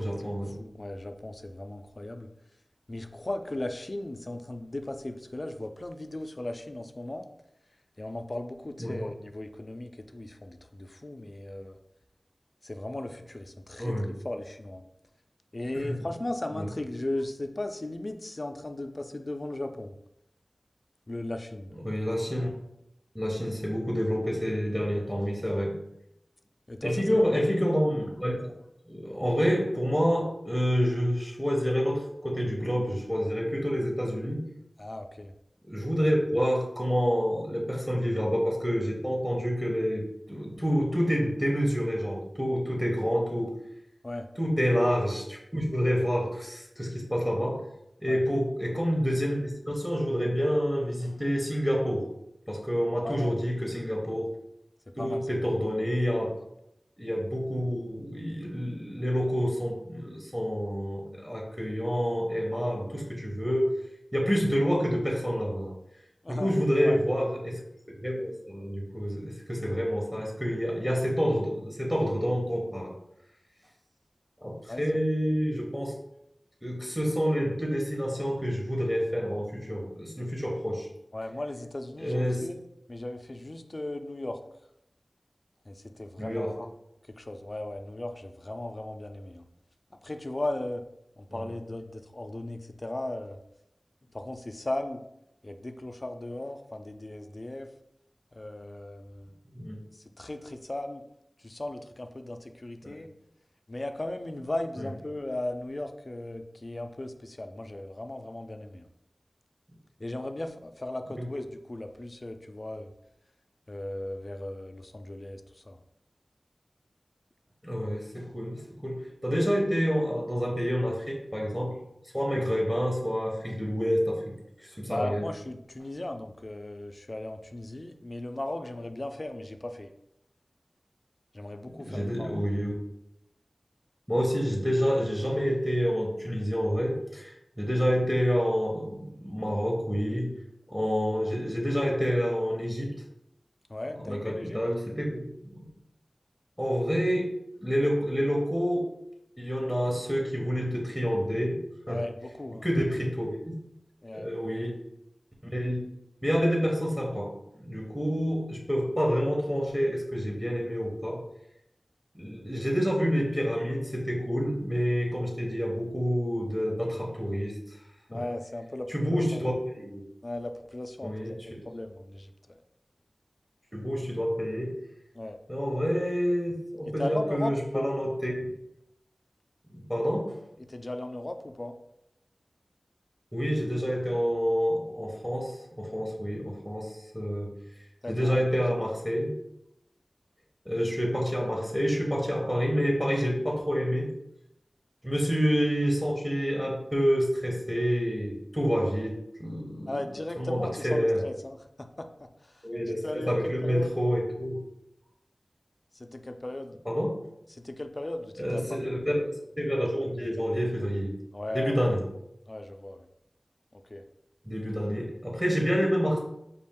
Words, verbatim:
au Japon aussi. Ouais, le Japon, c'est vraiment incroyable. Mais je crois que la Chine, c'est en train de dépasser. Parce que là, je vois plein de vidéos sur la Chine en ce moment. Et on en parle beaucoup, tu sais, Ouais, au niveau économique et tout. Ils font des trucs de fou. Mais euh, c'est vraiment le futur. Ils sont très, très ouais. forts, les Chinois. Et franchement, ça Ouais. m'intrigue. Je sais pas si limite c'est en train de passer devant le Japon, le, la Chine. Oui, la Chine, la Chine s'est beaucoup développée ces derniers temps, oui, c'est vrai. Et toi, Elle ça serait figure, elle figure dans... ouais. En vrai, pour moi, euh, je choisirais l'autre côté du globe, je choisirais plutôt les États-Unis. Ah, ok. Je voudrais voir comment les personnes vivent là-bas parce que j'ai entendu que les, tout, tout est démesuré, genre, tout, tout est grand, tout, Ouais, tout est large. Du coup, je voudrais voir tout, ce tout ce qui se passe là-bas. Et, ouais, pour, et comme deuxième destination, je voudrais bien visiter Singapour parce qu'on m'a pas toujours mal. dit que Singapour, C'est pas mal tout est Singapour. ordonné, il y a, il y a beaucoup, il- les locaux sont, sont accueillants, aimables, tout ce que tu veux. Il y a plus de lois que de personnes là-bas. Du coup, je voudrais Ouais. voir, est-ce que c'est vraiment ça? Du coup, est-ce que c'est vraiment ça? Est-ce qu'il y a, il y a cet ordre, cet ordre dont on parle? Ouais, c'est- Après, je pense que ce sont les deux destinations que je voudrais faire dans le futur, le futur proche. ouais, moi, les États-Unis, j'ai Euh, fait, mais j'avais fait juste euh, New York. Et c'était New York. vraiment quelque chose. Ouais, ouais, New York, j'ai vraiment, vraiment bien aimé, hein. Après, tu vois, euh, on parlait Ouais. de- d'être ordonné, et cetera euh, par contre, c'est sale. Il y a que des clochards dehors, enfin des, des S D F. euh, Mm. c'est très, très sale. Tu sens le truc un peu d'insécurité. Mais il y a quand même une vibe un Ouais. peu à New York euh, qui est un peu spéciale. Moi, j'ai vraiment, vraiment bien aimé, hein. Et j'aimerais bien fa- faire la côte ouest, Du- du coup, la plus, euh, tu vois, euh, vers euh, Los Angeles, tout ça. Ouais, c'est cool, c'est cool. T'as déjà été en- dans un pays en Afrique, par exemple, soit maghrébin, soit Afrique de l'Ouest, Afrique Bah, moi, subsaharienne. je suis tunisien, donc euh, je suis allé en Tunisie. Mais le Maroc, j'aimerais bien faire, mais j'ai pas fait. J'aimerais beaucoup faire J'ai le dé- Maroc. oui, oui. Moi aussi, j'ai déjà, j'ai jamais été en Tunisie en vrai. J'ai déjà été en Maroc, oui. En, j'ai j'ai déjà été en Égypte, Ouais, en t'as la aimé l'Égypte? capitale. C'était, en vrai, les, lo- les locaux, il y en a ceux qui voulaient te triander, Ouais, beaucoup, hein. que des prix touristes, Ouais, euh, oui. Mais, mais il y avait des personnes sympas. Du coup, je peux pas vraiment trancher est-ce que j'ai bien aimé ou pas. J'ai déjà vu les pyramides, c'était cool, mais comme je t'ai dit, il y a beaucoup de- d'attrape-touristes. ouais, c'est un peu la Tu bouges, tu population. dois payer. Ouais, la population a posé Oui, un peu de tu, problème en Égypte. tu bouges, tu dois payer. Ouais. Ouais. Mais en vrai, on Et peut t'es allé en dire que Europe je ou peux la pas? noter. Pardon? Et t'es déjà allé en Europe ou pas? Oui, j'ai déjà été en, en France. En France, oui, en France. euh, T'as j'ai été déjà où été à déjà? Marseille. Euh, je suis parti à Marseille, je suis parti à Paris, mais Paris, j'ai pas trop aimé. Je me suis senti un peu stressé, tout va vite, Ah ouais, tout le monde directement, tu sens le accélère. stress, hein. Oui, le J'étais stress allé à avec quelle le période? métro et tout. C'était quelle période? Pardon? C'était quelle période? T'étais Euh, à c'est- Paris? euh, vers- C'était vers janvier, janvier, février. Ouais, Début ok. d'année. Ouais, je vois, ouais. Ok. Début d'année. Après, j'ai bien aimé Marseille.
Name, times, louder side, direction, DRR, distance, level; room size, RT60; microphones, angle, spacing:
voice 1, 0.0-0.6 8.8-9.0 13.8-14.1 15.8-16.0 16.5-16.7 21.8-22.5 23.1-25.8 26.8-28.5 28.9-34.5 35.7-43.5 44.4-47.7 48.0-52.1 52.5-54.3 55.0-56.3 57.0-63.7 64.1-65.7 66.3-67.6 68.0-73.0 74.4-76.0 76.6-80.9 82.0-82.5 86.2-86.5 91.3-91.4 99.5-99.8 102.8-103.0 104.8-104.9 111.2-111.4 117.6-121.8 122.1-125.2 131.8-132.7 134.1-140.4 140.7-143.0 144.0-145.6 146.6-148.9 149.4-151.6 151.9-152.0 152.6-153.5 154.1-154.7 155.5-155.9 156.2-161.2 162.1-167.5 168.1-168.2 168.9-170.0 171.0-171.5 173.7-174.8 175.5-178.5 179.7-180.3 183.3-187.6 188.1-189.3 190.6-194.1 195.0-200.0 200.4-201.2 202.6-204.7 206.8-207.2 208.4-211.2 211.5-212.0 214.5-216.2, equal, 5° right, -1 dB, 0.9 m, -28 dB
voice 2, 0.6-2.3 2.9-7.3 8.0-11.8 12.6-14.8 15.5-20.0 21.1-21.7 26.7-27.4 34.8-35.3 44.0-44.3 48.1-48.2 53.0-53.4 55.0-55.3 66.2-66.5 66.8-67.0 74.7-74.8 81.1-82.6 82.9-84.4 85.7-86.7 87.2-89.5 90.0-90.9 91.2-93.4 94.1-95.0 95.4-97.7 98.3-99.3 99.9-101.0 101.4-103.1 103.7-108.9 110.0-112.9 113.7-115.8 124.9-129.9 131.3-132.4 143.7-144.6 151.9-152.7 154.0-154.3 168.1-169.4 170.2-171.4 171.6-172.6 175.1-175.4 176.8-177.9 180.6-181.8 188.0-188.4 199.9-203.9 205.9-206.8 207.5-208.9 211.3-211.8 212.5-213.1 213.7-214.0, left 1 dB, 45° left, 6 dB, 0.4 m, -37 dB
5.2 x 2.4 x 3.6 m, 0.81 s
wide cardioid pair, 55°, 0 cm